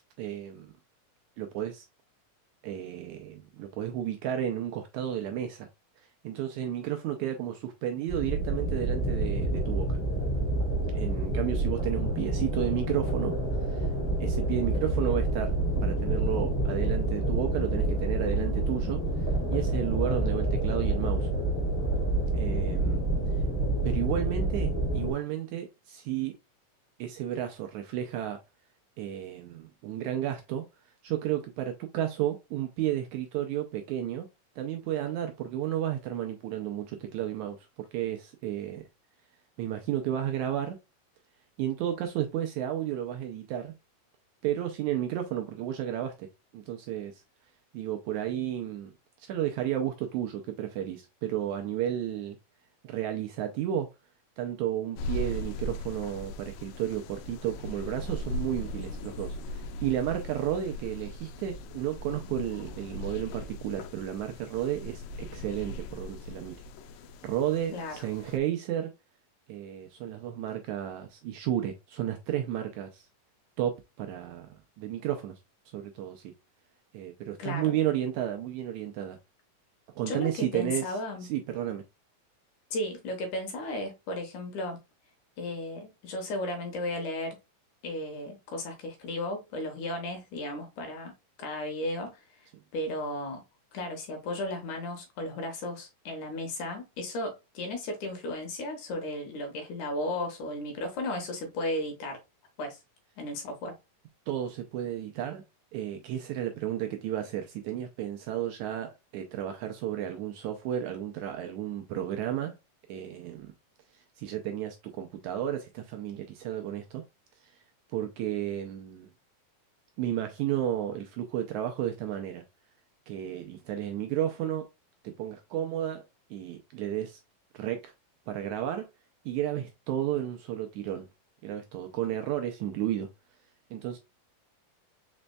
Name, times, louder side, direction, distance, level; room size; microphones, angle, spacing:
voice 1, 0.2-0.7 1.4-1.9 2.6-5.7 6.0-10.0 11.0-13.4 13.6-13.9 14.2-15.6 15.8-21.3 22.3-23.0 23.8-26.3 27.0-28.4 29.0-30.7 31.0-34.3 34.6-38.8 39.6-40.8 41.6-43.7 44.4-46.3 46.5-47.2 47.7-48.9 49.2-52.4 52.8-53.9 54.4-66.6 67.2-68.9 69.5-73.1 73.6-75.4 75.7-76.3 76.9-79.2 79.9-81.8 104.3-105.4 105.7-112.5 112.9-113.5 114.2-117.0 117.4-117.6 117.9-119.1 120.0-122.4 123.1-124.7 125.0-126.0 126.3-127.2 127.5-127.9 128.3-128.9 129.3-131.1 131.4-133.1 133.7-134.0, right 11 dB, 80° right, 1.8 m, -32 dB
sound 1, 8.1-25.1, right 2 dB, ahead, 2.6 m, -28 dB
sound 2, 55.0-68.4, left 1 dB, 90° left, 2.3 m, -39 dB
voice 2, 67.7-68.1 77.4-77.8 80.0-81.3 82.7-84.8 85.4-87.4 87.8-91.1 91.4-93.4 93.7-102.2 102.6-102.8 103.2-103.8, left 1 dB, 70° left, 2.4 m, -35 dB
5.2 x 4.3 x 2.2 m
omnidirectional pair, 3.8 m